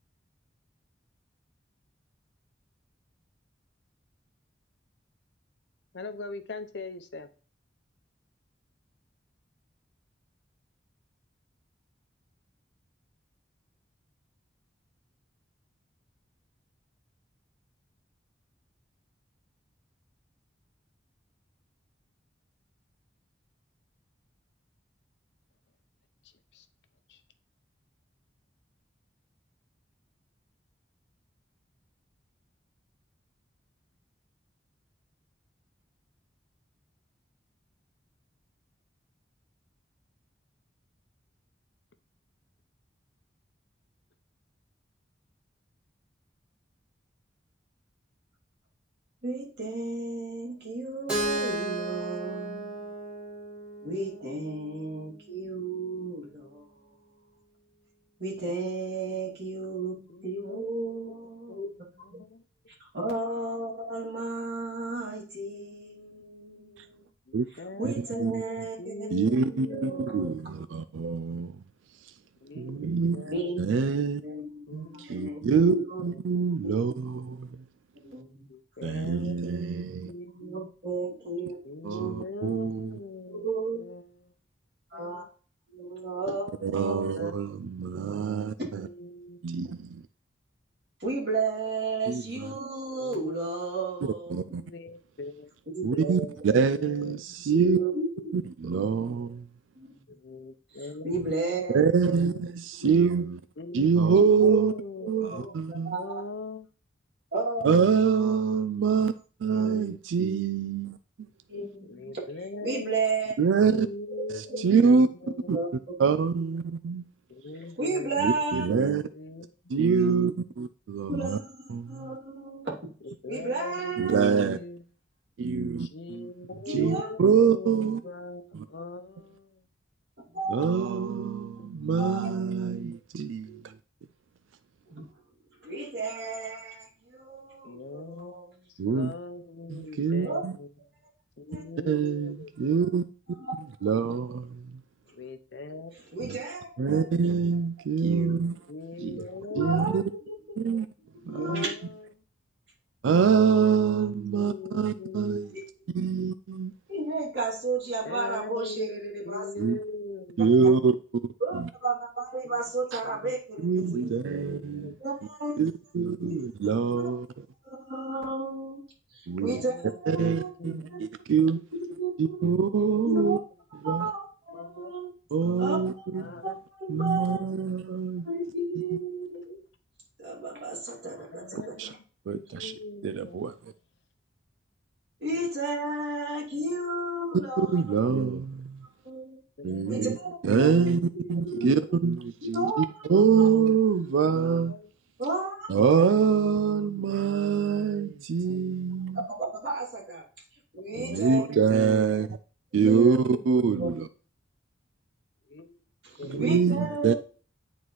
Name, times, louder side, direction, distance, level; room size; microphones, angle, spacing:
voice 1, 5.9-7.3 26.2-26.7 27.1-27.2 58.4-58.7 59.1-59.4 60.1-61.1 61.5-61.6 62.0-62.4 67.3-70.6 72.4-73.5 74.7-75.2 75.6-76.2 78.5-79.4 80.1-80.5 81.6-83.5 83.7-84.3 84.9-85.3 87.2-87.3 88.3-88.5 88.8-89.8 93.0-93.5 94.3-95.5 96.5-97.8 100.1-101.6 102.0-102.5 103.6-106.7 107.6-108.2 108.5-108.6 109.5-110.0 111.8-113.3 113.7-115.6 117.3-118.5 119.1-119.8 123.0-124.8 125.8-129.7 131.6-131.7 137.6-138.4 138.7-140.7 141.4-142.5 145.1-145.9 147.0-147.5 148.7-149.7 150.7-150.9 151.5-152.1 153.0-153.8 154.3-155.3 158.0-160.8 162.4-162.6 163.0-163.4 164.0-165.0 169.5-170.3 170.6-171.1 174.5-174.9 176.2-176.5 181.3-182.0 182.3-183.7 186.5-186.6 189.6-190.3 194.5-194.9 197.1-197.3 200.8-201.4 205.5-205.8 206.2-206.6, left 3 dB, 65° left, 0.7 m, -42 dB
voice 2, 49.2-52.9 53.8-56.7 58.2-62.2 62.8-67.1 67.8-69.1 69.7-70.3 73.2-76.0 76.6-76.8 78.0-78.5 79.7-80.0 80.3-81.6 81.9-82.3 83.3-83.9 84.9-85.2 85.7-87.0 88.6-88.7 91.0-94.5 95.7-96.5 97.5-98.3 99.0-99.1 99.8-99.9 101.0-102.1 102.8-102.9 104.2-104.7 105.0-106.2 107.3-107.7 111.5-112.3 112.6-113.3 114.2-114.7 115.5-115.7 117.8-118.9 120.0-120.3 121.1-122.9 123.3-124.4 126.7-127.1 130.3-130.6 132.0-132.3 133.5-133.6 134.9-135.1 135.6-138.5 140.2-140.4 141.5-141.6 143.4-143.5 143.8-143.9 146.1-147.0 148.1-148.3 149.5-150.4 151.2-151.7 155.5-155.6 156.9-159.5 160.6-160.7 161.4-164.0 165.0-165.5 166.3-166.4 167.0-167.1 167.6-168.8 169.1-170.5 170.9-171.0 171.7-172.5 173.0-173.4 173.8-175.1 175.6-177.4 178.2-179.6 180.2-181.9 185.2-188.0 189.0-189.4 189.8-190.3 190.6-191.6 192.4-193.0 193.9-194.0 195.2-195.8 199.1-200.2 200.7-201.4 202.8-203.4 203.8-203.9 206.0-207.2, right 3 dB, 60° right, 2.6 m, -33 dB
Keyboard (musical), 51.1-55.0, right 2 dB, 5° right, 2.0 m, -34 dB
voice 3, 69.1-71.5 72.6-73.3 73.6-74.2 74.7-75.7 76.0-77.5 78.8-80.1 81.8-83.0 86.6-88.8 89.4-90.0 92.1-92.5 94.3-94.6 95.8-97.8 98.3-99.5 101.7-103.4 103.7-104.7 105.1-106.0 107.6-109.1 109.4-111.0 113.4-113.9 114.3-115.1 115.5-115.6 116.0-117.0 118.2-119.0 119.7-120.3 120.6-121.4 121.7-122.1 124.0-124.6 125.4-126.3 126.7-128.0 130.5-133.7 138.8-139.1 139.7-140.5 141.9-143.0 143.8-144.6 146.2-146.4 146.8-148.6 149.0-149.2 149.6-150.0 150.6-150.9 151.3-151.6 153.0-155.5 155.9-156.7 159.6-159.8 160.4-161.0 161.5-161.7 162.9-163.0 163.6-164.9 165.6-167.3 169.3-169.6 170.1-171.6 172.2-173.4 173.8-174.1 175.3-176.2 176.9-178.3 181.5-181.9 182.3-182.7 183.0-183.5 187.6-188.8 189.6-190.2 190.4-192.8 193.1-194.7 195.7-199.2 201.0-202.4 202.7-204.1 206.3-207.1, right 6 dB, 90° right, 0.4 m, -25 dB
9.3 x 4.1 x 3.1 m
head